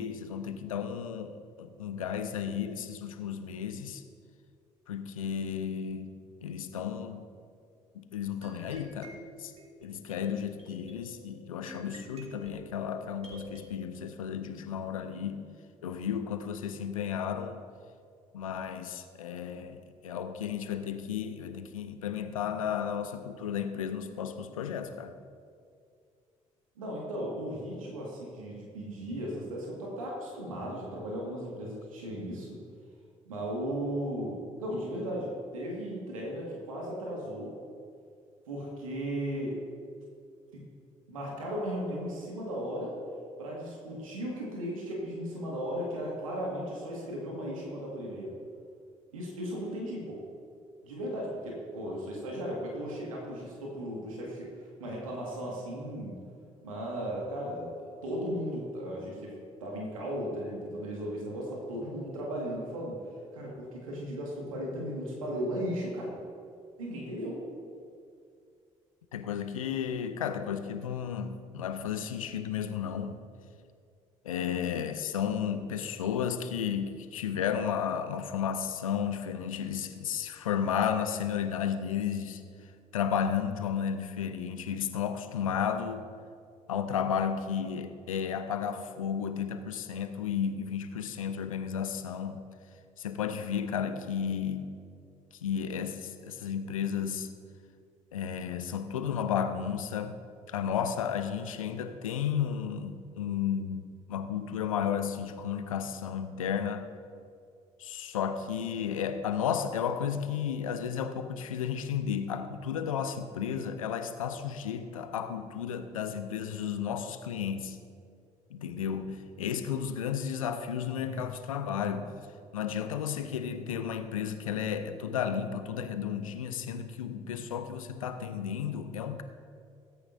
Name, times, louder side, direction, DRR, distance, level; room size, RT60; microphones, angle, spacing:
voice 1, 0.0-4.0 4.9-6.1 6.4-7.3 7.9-9.5 9.8-15.4 15.8-17.6 18.3-25.2 69.1-73.2 74.2-82.4 82.9-86.0 86.7-92.4 93.0-94.7 95.4-97.3 98.1-100.2 100.5-106.9 107.8-117.8 118.5-122.1 122.5-129.2, left 8 dB, 90° left, 9 dB, 0.6 m, -33 dB
sound 1, 8.4-13.7, right 1 dB, 35° right, 2.9 m, -49 dB
voice 2, 26.8-32.6 33.2-37.5 38.5-39.6 40.5-40.6 41.1-42.9 43.4-48.3 49.1-50.2 50.8-56.1 56.6-57.7 58.0-59.3 59.6-63.0 63.3-66.2 66.8-67.4, equal, 85° right, -3 dB, 1.8 m, -36 dB
19.5 x 9.6 x 2.6 m, 2.3 s
hypercardioid pair, 50°, 17 cm